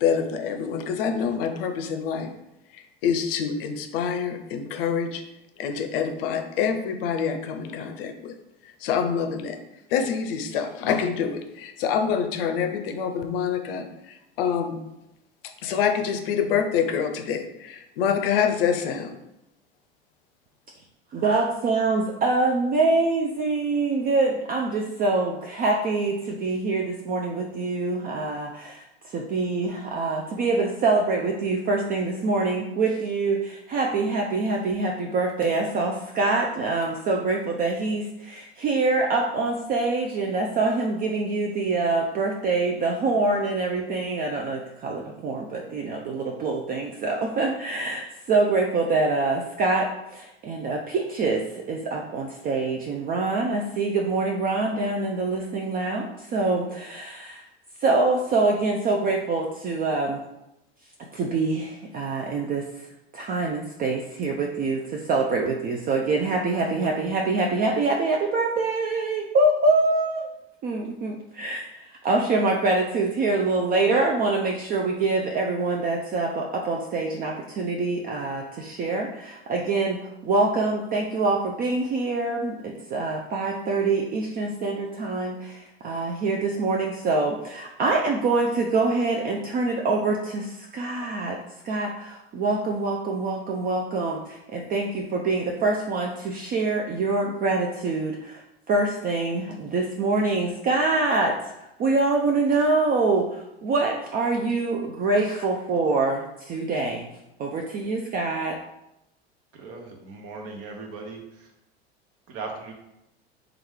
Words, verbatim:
better for everyone, because I know my purpose in life is to inspire, encourage, and to edify everybody I come in contact with. So I'm loving that. That's easy stuff. I can do it. So I'm going to turn everything over to Monica, um, so I can just be the birthday girl today. Monica, how does that sound? That sounds amazing. Good. I'm just so happy to be here this morning with you, uh, to be uh, to be able to celebrate with you first thing this morning with you. Happy, happy, happy, happy birthday. I saw Scott. I'm so grateful that he's here up on stage, and I saw him giving you the uh, birthday, the horn and everything. I don't know if to call it a horn, but you know, the little blow thing. So, so grateful that uh, Scott and uh, Peaches is up on stage, and Ron, I see. Good morning, Ron, down in the listening lounge. So, so, so again, so grateful to um, to be uh, in this time and space here with you to celebrate with you. So again, happy, happy, happy, happy, happy, happy, happy, happy birthday! Woo-hoo! I'll share my gratitudes here a little later. I want to make sure we give everyone that's up, up on stage an opportunity uh, to share. Again, welcome. Thank you all for being here. It's uh, five thirty Eastern Standard Time uh, here this morning. So I am going to go ahead and turn it over to Scott. Scott, welcome, welcome, welcome, welcome. And thank you for being the first one to share your gratitude first thing this morning. Scott, we all want to know, what are you grateful for today? Over to you, Scott. Good morning, everybody. Good afternoon.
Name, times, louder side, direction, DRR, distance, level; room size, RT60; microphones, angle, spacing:
voice 1, 0.0-2.3 2.7-5.2 5.6-8.3 8.6-9.6 9.9-14.8 15.6-19.2, left 7 dB, 60° left, 6 dB, 0.6 m, -26 dB
voice 2, 21.1-57.4 57.8-60.2 61.1-62.7 63.1-70.3 70.6-91.4 91.6-98.4 98.7-101.3 101.8-107.1 107.4-108.6, right 3 dB, 30° right, 1 dB, 0.4 m, -25 dB
voice 3, 109.5-111.5 112.3-112.7, right 4 dB, 45° right, 2 dB, 1.0 m, -38 dB
3.5 x 3.0 x 3.6 m, 0.88 s
hypercardioid pair, 80°, 32 cm